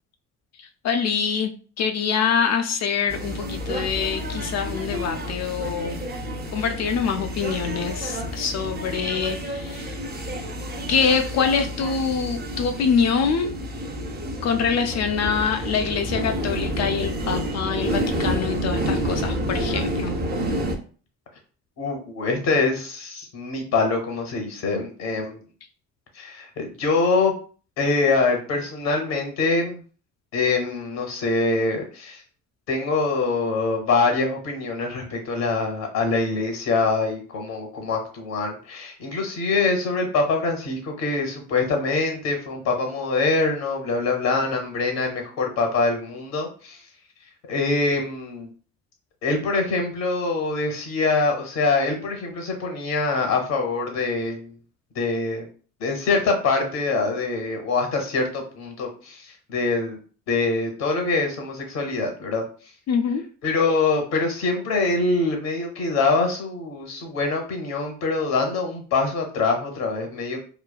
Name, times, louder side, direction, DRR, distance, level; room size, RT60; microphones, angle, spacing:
voice 1, 0.8-6.0 6.5-10.0 10.9-13.5 14.4-20.1 62.9-63.2, left 6 dB, 45° left, 6 dB, 0.4 m, -25 dB
sound 1, 3.1-20.8, equal, 25° right, 0.6 m, -29 dB
voice 2, 21.8-25.4 26.1-27.3 27.8-29.8 30.3-32.2 32.7-46.9 47.5-48.5 49.2-54.6 54.9-55.5 55.8-60.0 60.3-62.7 63.4-70.4, left 3 dB, 65° left, 2 dB, 0.9 m, -24 dB
3.1 x 2.2 x 2.2 m, 0.40 s
hypercardioid pair, 60°, 37 cm